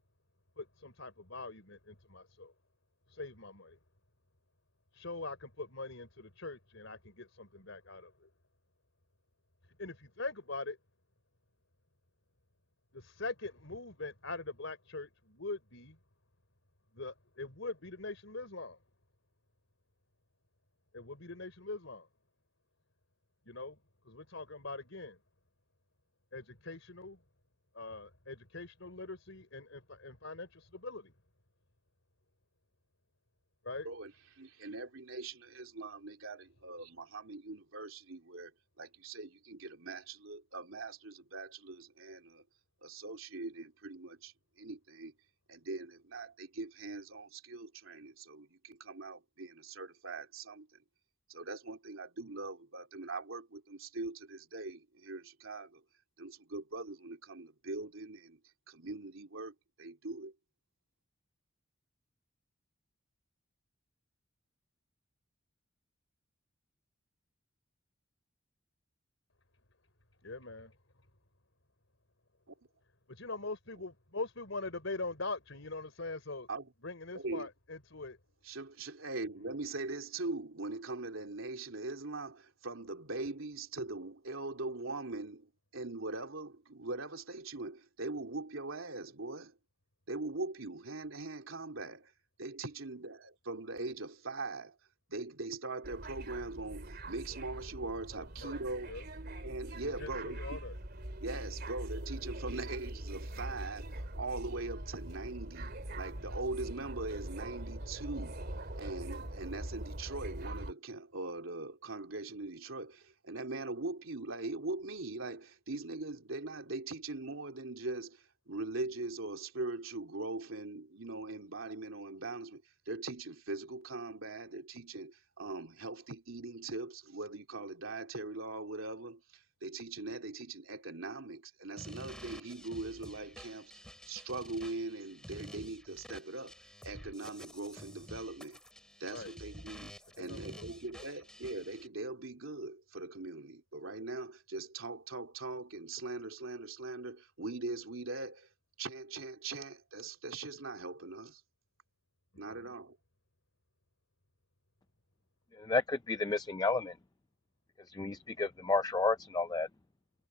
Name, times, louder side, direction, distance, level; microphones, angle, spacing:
voice 1, 0.6-2.5 3.1-3.8 4.9-8.3 9.8-10.8 12.9-16.0 16.9-18.8 20.9-22.1 23.5-23.8 24.0-25.2 26.3-27.2 27.7-31.1 33.6-33.9 70.2-70.8 73.1-76.5 76.8-78.2 98.1-98.5 98.9-99.0 100.0-100.8 101.3-101.4 139.1-139.3 140.2-140.7 141.0-141.1 152.3-152.8, left 3 dB, 70° left, 4.1 m, -42 dB
voice 2, 33.8-38.5 38.8-42.4 42.8-44.3 44.6-45.1 45.5-50.7 51.3-55.8 56.2-58.4 58.7-60.3 72.5-72.6 76.5-76.7 77.1-77.5 78.4-89.5 90.1-92.1 92.4-94.8 95.1-98.9 99.4-100.6 101.2-108.4 108.7-133.7 134.1-138.6 139.0-148.5 148.8-151.4 152.4-153.0, right 2 dB, 85° right, 3.2 m, -41 dB
sound 1, 95.8-110.7, right 1 dB, 50° right, 3.2 m, -43 dB
sound 2, 131.8-141.9, equal, 5° left, 4.8 m, -51 dB
voice 3, 155.6-157.0 157.9-159.7, left 3 dB, 20° left, 0.4 m, -31 dB
head